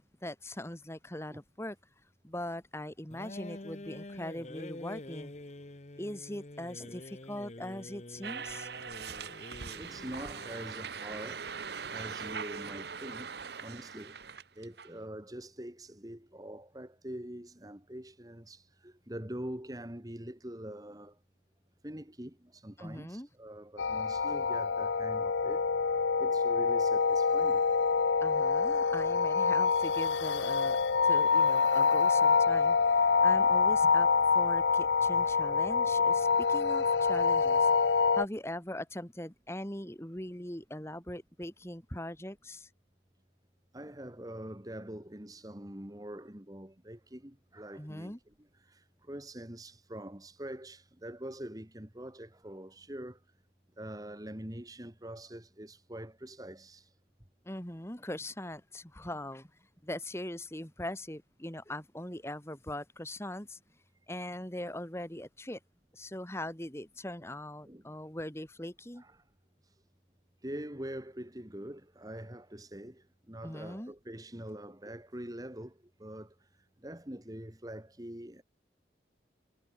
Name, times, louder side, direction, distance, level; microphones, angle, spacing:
voice 1, 0.0-1.8 2.2-5.3 6.0-8.7 22.8-23.3 28.2-30.8 31.0-34.1 34.3-42.7 47.8-48.2 57.5-59.5 59.8-63.6 64.1-65.6 65.9-69.0 73.4-73.9, left 1 dB, 15° left, 2.5 m, -41 dB
sound 1, 3.1-10.8, left 2 dB, 40° left, 1.1 m, -47 dB
sound 2, 8.2-14.9, right 6 dB, 65° right, 1.0 m, -41 dB
voice 2, 9.8-11.6 11.9-21.2 21.8-27.6 35.2-35.3 43.7-48.2 48.6-53.2 53.8-56.9 67.6-67.9 69.0-69.2 70.4-76.4 76.8-78.4, right 1 dB, 20° right, 2.1 m, -44 dB
sound 3, 23.8-38.3, left 5 dB, 85° left, 0.7 m, -26 dB
head